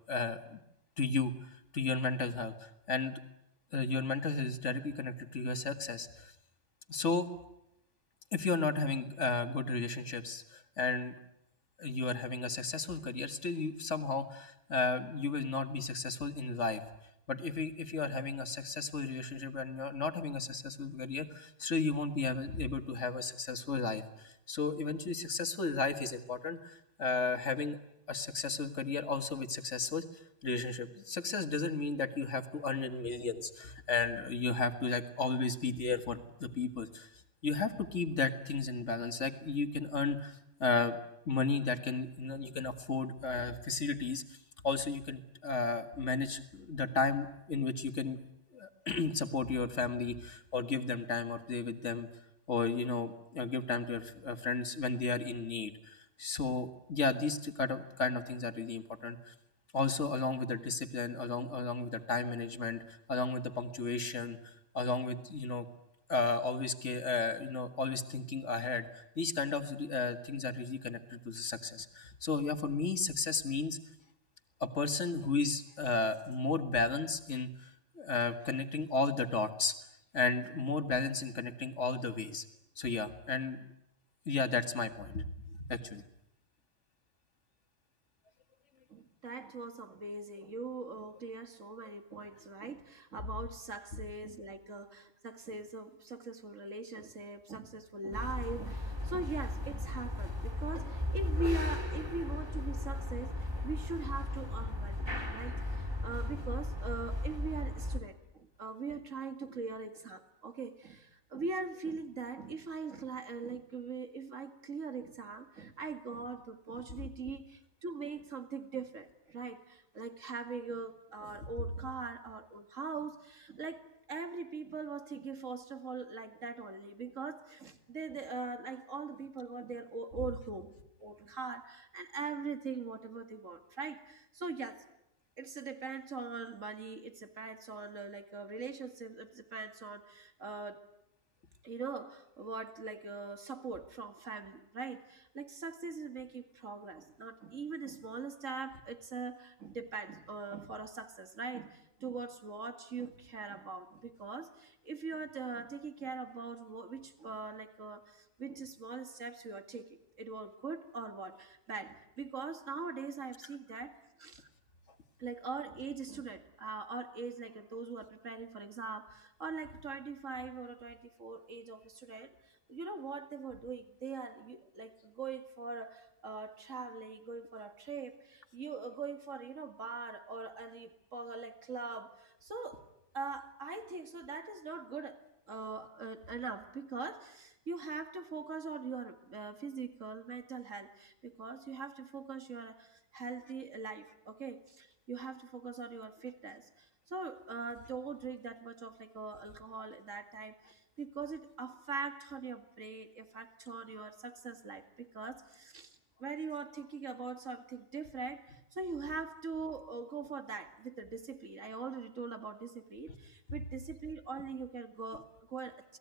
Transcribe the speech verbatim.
uh, to you, to your mental health, and uh, your mental health is directly connected to your success. So if you're not having uh, good relationships and you are having a successful career, still you, somehow uh, you will not be successful in life. But if you, if you are having a successful relationship and you're not having a successful career, still you won't be able, able to have a successful life. So eventually successful life is important. Uh, having a successful career also with successful relationship. Success doesn't mean that you have to earn in millions and you have to like always be there for the people. You have to keep that things in balance. Like you can earn uh, money that can, you know, you can afford uh, facilities. Also, you can uh, manage the time in which you can support your family or give them time or play with them, or you know uh, give time to your uh, friends when they are in need. So yeah, these two kind of kind of things are really important. Also, along with the discipline, along along with the time management, along with the punctuation, along with you know uh, always ca- uh, you know always thinking ahead. These kind of uh, things are really connected to the success. So yeah, for me, success means a person who is uh, more balanced in uh, connecting all the dots and more balanced in connecting all the ways. So yeah, and yeah, that's my point actually. That was amazing. You uh, clear so many points, right? About success, like uh, success of successful relationship, successful life. So yes, it's happened because if we are if we want to be success, we should have to earn money, right? Uh, because uh, if we are a student, uh, we are trying to clear exam. Okay, we are feeling that if I cli- uh, like we- if I clear exam, I got the opportunity to make something different, right? Like having a, our own car, our own house. Like every people was thinking first of all like that only because they, they uh, like all the people want their own, own home, own car, and everything whatever they want, right? So yes, it's it depends on money, it depends on uh, like a relationship, it depends on uh, you know what, like uh, support from family, right? Like success is making progress, not even a small step. It's a depends uh, for a success, right? Towards what you care about, because if you are uh, taking care about wh- which uh, like uh, which small steps you are taking, it was good or what bad. Because nowadays I have seen that like our age student, uh, our age like uh, those who are preparing for exam, or like twenty-five or a twenty-four age of a student, you know what they were doing, they are you, like going for uh, traveling, going for a trip, you uh, going for you know bar or any uh, like club. So uh, I think so that is not good uh, uh, enough, because you have to focus on your uh, physical mental health, because you have to focus your healthy life, okay? You have to focus on your fitness. So uh, don't drink that much of like uh, alcohol at that time, because it affect on your brain, affect on your success life. Because when you are thinking about something different, so you have to uh, go for that with the discipline. I already told about discipline. With discipline only you can go go and ach-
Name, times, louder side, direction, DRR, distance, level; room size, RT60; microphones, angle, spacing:
voice 1, 0.1-0.6 1.0-1.3 1.7-3.2 3.7-6.3 6.9-7.3 8.3-11.2 11.8-16.8 17.3-27.8 28.1-30.0 30.4-37.1 37.4-41.0 41.3-44.2 44.6-48.2 48.5-52.1 52.5-59.3 59.7-65.7 66.1-73.8 74.6-79.8 80.1-82.5 82.8-83.7 84.3-86.0, left 4 dB, 60° left, 8 dB, 2.1 m, -34 dB
voice 2, 88.9-123.8 124.1-130.7 131.0-134.8 135.4-140.8 141.6-163.9 164.2-164.5 165.2-182.8 183.1-185.2 185.5-216.0, right 4 dB, 70° right, 7 dB, 2.6 m, -42 dB
sound 1, 98.1-108.0, left 1 dB, 20° right, 3.8 m, -36 dB
28.5 x 20.0 x 9.4 m, 0.83 s
omnidirectional pair, 1.4 m